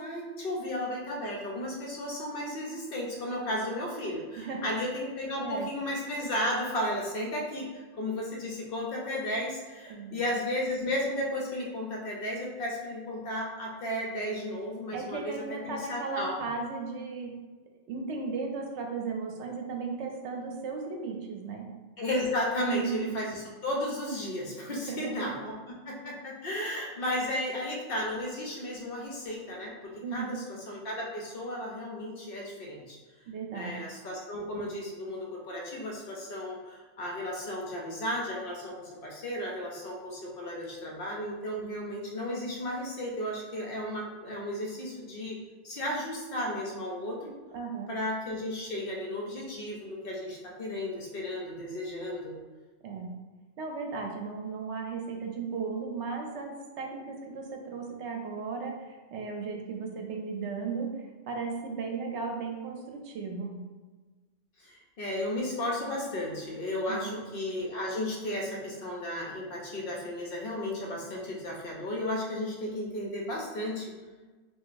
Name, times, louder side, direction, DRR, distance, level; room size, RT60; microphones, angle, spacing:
voice 1, 0.0-16.3 22.0-25.5 25.9-33.0 33.5-45.4 45.6-47.3 47.9-52.4 64.6-73.9, left 1 dB, 60° left, -2 dB, 0.7 m, -34 dB
voice 2, 4.4-4.7 5.4-5.7 9.9-10.2 14.9-17.3 17.9-21.7 22.6-23.2 24.9-25.4 30.0-30.4 33.3-33.7 47.5-47.9 52.8-53.1 53.6-60.9 61.3-63.6 66.9-67.2, right 5 dB, 75° right, 2 dB, 0.9 m, -36 dB
4.7 x 2.3 x 2.5 m, 1.3 s
omnidirectional pair, 1.2 m